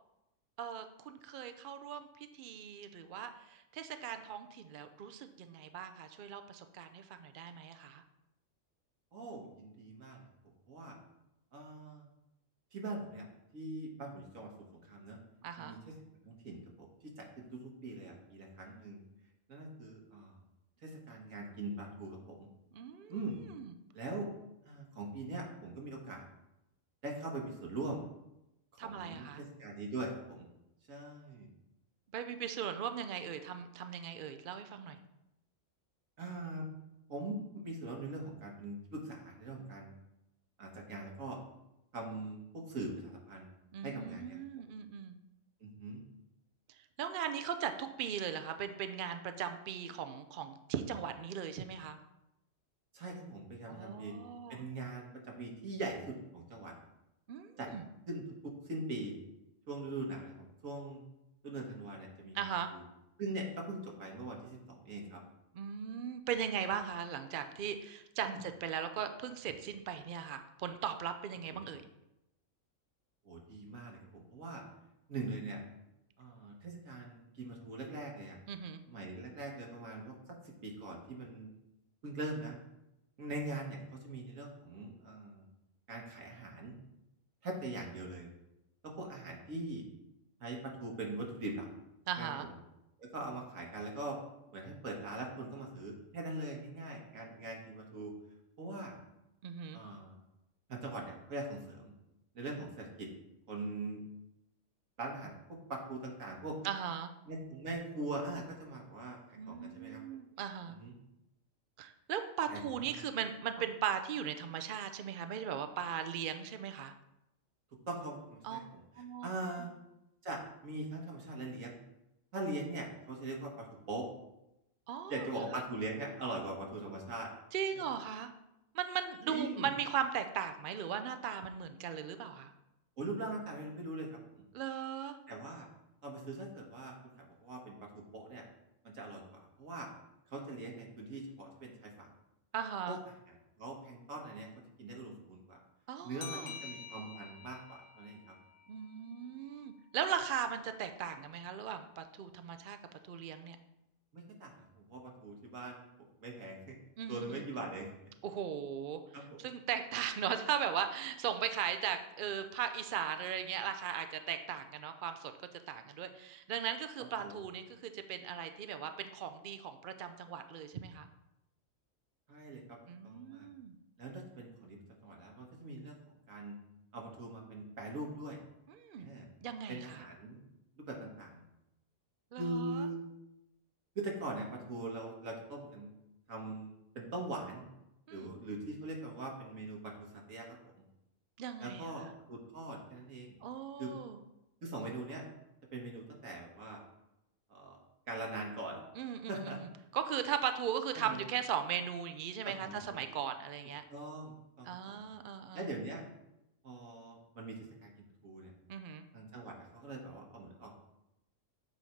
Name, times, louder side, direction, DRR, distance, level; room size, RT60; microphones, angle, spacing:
voice 1, 0.6-8.0 15.4-15.8 22.7-23.1 23.5-23.7 28.8-29.4 32.1-35.0 43.7-45.2 47.0-52.0 53.7-54.6 57.3-57.8 62.3-62.7 65.5-71.8 78.5-78.8 92.1-92.5 99.4-99.8 106.6-107.1 109.4-110.8 111.8-116.9 118.4-118.6 119.0-119.3 119.6-119.7 124.9-125.2 125.5-125.6 127.5-128.3 128.7-132.5 134.5-135.2 142.5-143.0 145.9-146.6 148.7-152.8 153.1-153.6 157.0-157.4 158.2-159.0 159.4-165.3 165.7-171.1 172.9-173.7 178.7-179.1 179.4-180.0 182.3-182.9 188.1-188.3 191.4-192.1 193.4-194.2 199.0-199.7 199.9-203.8 204.6-205.7 208.7-209.0, right 9 dB, 60° right, 8 dB, 0.5 m, -38 dB
voice 2, 9.1-10.2 10.7-11.0 11.5-12.1 12.7-13.3 13.5-15.2 15.6-15.9 16.2-16.9 17.2-19.0 19.5-20.4 20.8-22.5 23.1-23.4 23.9-24.3 24.7-26.3 27.0-28.0 28.8-30.5 30.9-31.5 36.2-36.6 37.1-39.9 40.6-41.4 41.9-43.5 43.8-44.4 45.6-46.0 52.9-54.2 54.5-56.7 57.6-57.7 58.1-59.1 59.7-61.0 61.4-62.4 62.7-62.8 63.2-65.2 68.2-68.4 71.5-71.7 73.3-74.6 75.1-75.6 76.2-78.4 78.9-80.1 80.4-81.5 82.0-82.6 83.2-85.5 85.9-86.8 87.4-88.3 88.8-89.8 90.4-91.7 92.2-92.5 93.0-94.2 94.5-98.1 98.6-98.9 99.7-100.1 100.7-101.9 102.4-103.1 103.5-104.0 105.0-106.6 107.3-110.0 110.7-110.9 112.5-112.6 112.9-113.1 117.9-119.7 120.2-121.8 122.3-124.1 125.1-127.3 129.3-129.7 133.0-134.4 135.3-135.7 136.0-138.4 138.8-139.9 140.3-142.1 142.9-143.0 143.3-144.5 144.8-145.6 146.0-148.3 154.1-155.9 156.2-156.8 157.1-157.9 159.1-159.2 167.0-167.4 172.3-172.8 173.0-173.5 174.0-176.0 176.3-176.6 176.9-178.4 179.0-179.3 179.7-180.4 180.8-181.4 182.4-183.0 184.0-185.9 186.3-187.7 188.1-190.6 191.6-193.4 193.8-193.9 194.6-195.2 195.7-196.8 197.5-197.8 198.1-198.8 199.3-199.6 201.0-201.2 202.4-203.0 203.9-205.1 205.5-206.0 206.6-207.9 208.2-208.5 209.1-210.7, right 2 dB, 80° right, 0 dB, 1.8 m, -42 dB
sound 1, 146.2-149.5, left 6 dB, 85° left, 1.1 m, -49 dB
8.0 x 4.2 x 4.5 m, 0.89 s
omnidirectional pair, 1.4 m